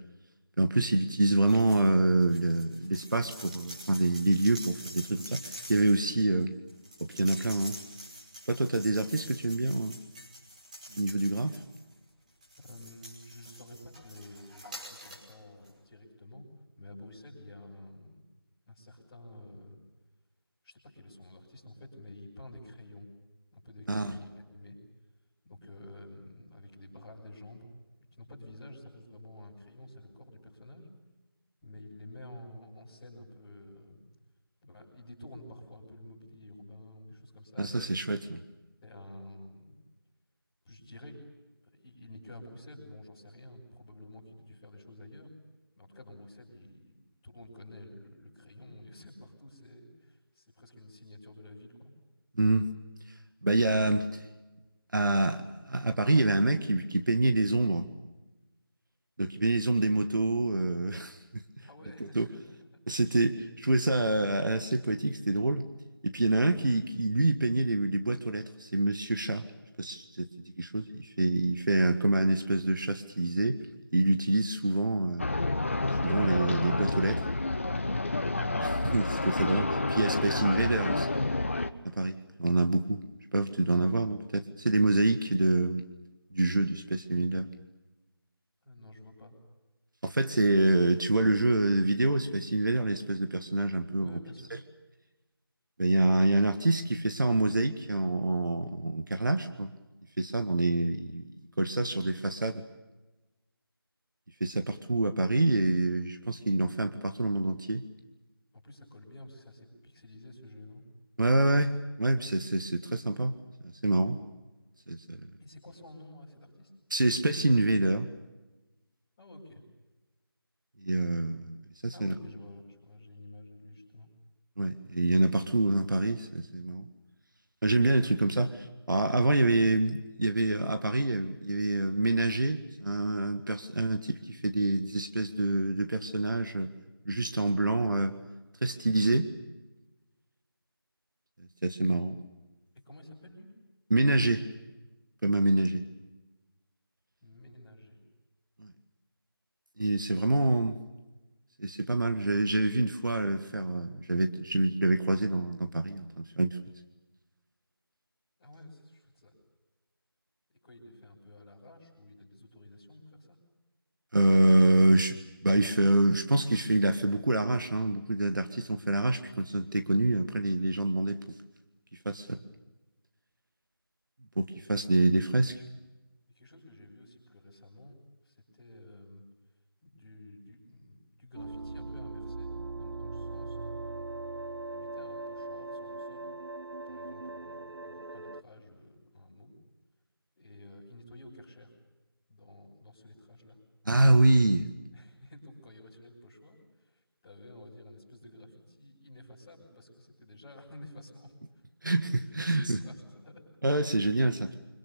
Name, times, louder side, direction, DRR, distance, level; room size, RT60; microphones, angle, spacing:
voice 1, 0.6-6.5 7.0-7.8 8.5-10.0 10.9-11.6 23.9-24.1 37.6-38.4 52.4-52.7 53.4-54.2 54.9-55.4 55.7-57.8 59.2-61.2 62.0-62.3 62.9-65.6 66.0-69.4 69.8-70.3 70.6-73.6 73.9-75.2 76.0-77.2 78.3-81.1 82.0-83.0 83.3-85.8 86.3-87.5 90.0-94.2 95.8-99.7 100.2-101.3 101.6-102.6 104.4-107.8 111.2-113.4 113.8-114.2 114.9-115.2 116.9-118.1 120.8-121.6 121.8-122.1 124.6-126.9 127.6-136.7 137.0-138.2 138.6-139.3 141.6-142.2 143.9-144.5 145.2-145.8 148.6-148.7 149.8-150.7 151.6-156.6 164.1-165.2 165.4-171.2 172.0-172.4 174.3-175.5 193.9-194.7 201.8-202.8 203.6-204.5, right 2 dB, 55° right, 8 dB, 1.8 m, -26 dB
sound 1, 1.4-1.9 2.2-11.9 12.4-15.3 15.6-15.7, equal, 20° right, 5.6 m, -47 dB
voice 2, 12.6-16.4 16.8-18.2 18.7-19.8 20.6-23.1 23.5-24.8 25.4-27.7 28.2-30.9 31.6-34.1 34.6-37.8 38.8-39.8 40.6-41.2 41.8-45.3 45.7-51.9 61.6-62.7 88.6-89.3 94.0-94.5 108.5-110.8 115.4-116.7 119.2-119.6 121.9-124.1 142.7-143.5 145.7-145.9 147.2-148.0 158.4-159.3 160.5-163.4 172.4-172.5 176.3-178.0 178.2-179.2 179.8-184.0 184.7-186.3 186.8-189.5 190.4-191.7 192.3-193.6 194.8-196.6 196.8-202.0 202.3-203.6, left 1 dB, 10° left, -8 dB, 6.2 m, -50 dB
sound 2, 75.2-81.7, left 2 dB, 35° left, 1.0 m, -29 dB
sound 3, 181.3-188.4, right 3 dB, 80° right, 0.9 m, -40 dB
29.0 x 25.5 x 7.0 m, 1.1 s
figure-of-eight pair, 175°, 13 cm